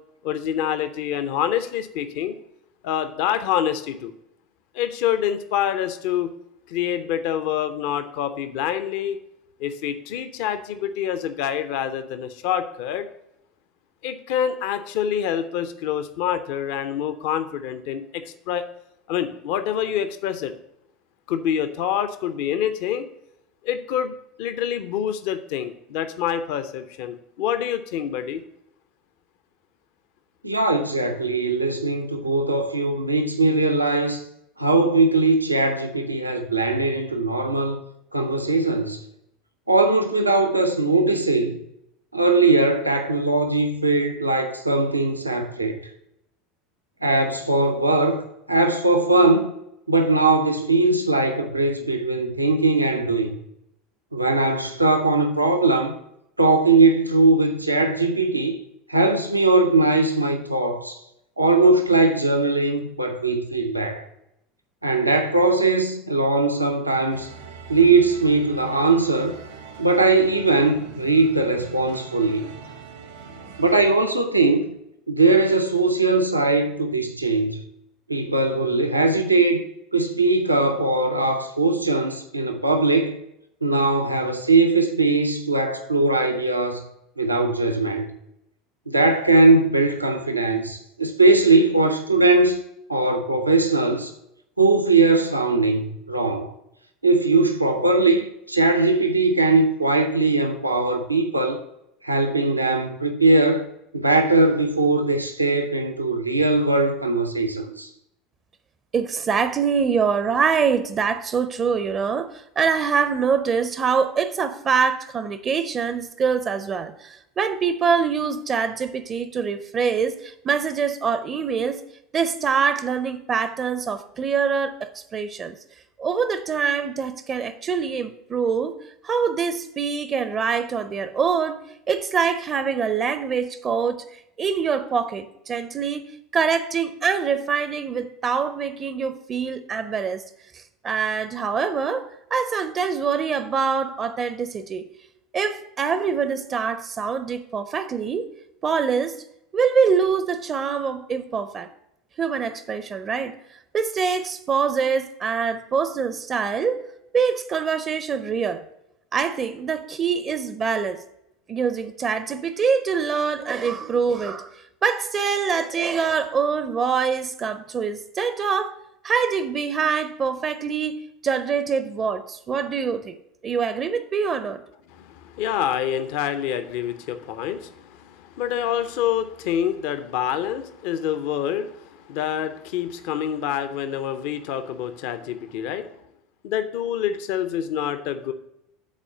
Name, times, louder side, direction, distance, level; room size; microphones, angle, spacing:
voice 1, 0.2-2.4 2.8-4.1 4.7-6.3 6.7-9.2 9.6-13.1 14.0-18.7 19.1-20.5 21.3-23.0 23.6-28.4 174.9-185.9 186.4-188.3, left 9 dB, 55° left, 0.5 m, -26 dB
voice 2, 30.4-34.2 34.6-37.8 38.1-39.0 39.7-41.6 42.1-45.9 47.0-48.2 48.5-49.5 49.9-53.4 54.1-55.9 56.4-58.6 58.9-61.0 61.4-64.1 64.8-67.3 67.7-69.4 69.8-72.5 73.6-74.8 75.1-77.6 78.1-79.6 79.9-83.2 83.6-86.8 87.2-88.1 88.9-92.6 92.9-94.1 94.6-96.5 97.0-101.6 102.0-103.7 103.9-107.9, right 3 dB, 85° right, 0.5 m, -20 dB
sound 1, 67.1-73.9, right 6 dB, 70° right, 0.9 m, -42 dB
voice 3, 108.9-121.8 122.1-125.5 126.0-128.7 129.0-131.6 131.9-136.0 136.3-140.2 140.5-144.9 145.3-148.3 148.6-149.2 149.5-151.7 152.2-153.3 153.7-156.8 157.1-158.6 159.1-161.0 161.5-168.8 169.0-173.2 173.4-174.6, right 6 dB, 30° right, 0.5 m, -24 dB
7.3 x 4.2 x 6.4 m
figure-of-eight pair, 70°, 0 cm